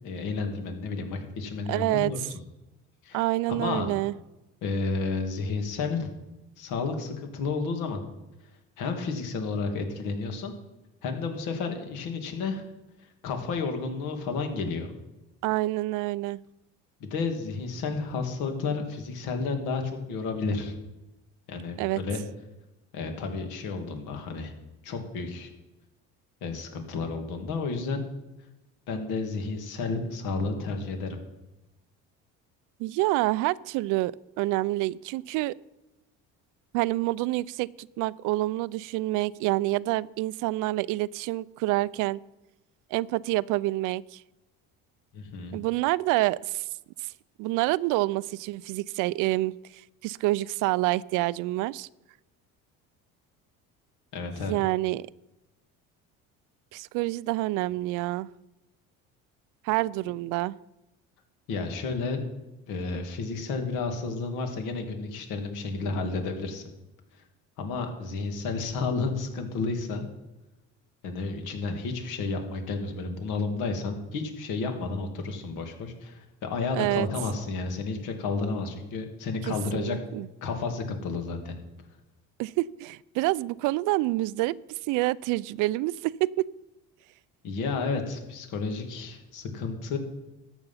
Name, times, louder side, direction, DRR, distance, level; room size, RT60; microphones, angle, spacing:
voice 1, 0.0-2.2 3.0-3.2 3.5-3.9 4.6-6.1 6.6-8.0 8.8-10.5 11.0-12.6 13.0-14.9 17.0-20.7 21.5-22.2 22.9-24.5 24.8-25.5 26.4-28.0 28.9-31.2 45.1-45.6 54.1-54.5 61.5-62.2 62.7-66.6 67.6-70.0 71.0-80.0 80.4-81.5 87.4-90.0, left 4 dB, 75° left, 4 dB, 2.4 m, -31 dB
voice 2, 1.7-2.3 3.1-4.1 15.4-16.4 21.8-22.0 32.8-34.1 34.4-35.5 36.7-42.2 42.9-44.2 45.5-46.6 47.0-47.1 47.4-51.9 54.5-55.0 56.7-58.3 59.6-60.6 76.7-77.1 79.4-80.3 82.4-86.5, right 18 dB, 75° right, 20 dB, 0.5 m, -27 dB
13.5 x 8.0 x 5.7 m, 0.99 s
cardioid pair, 120°, 32 cm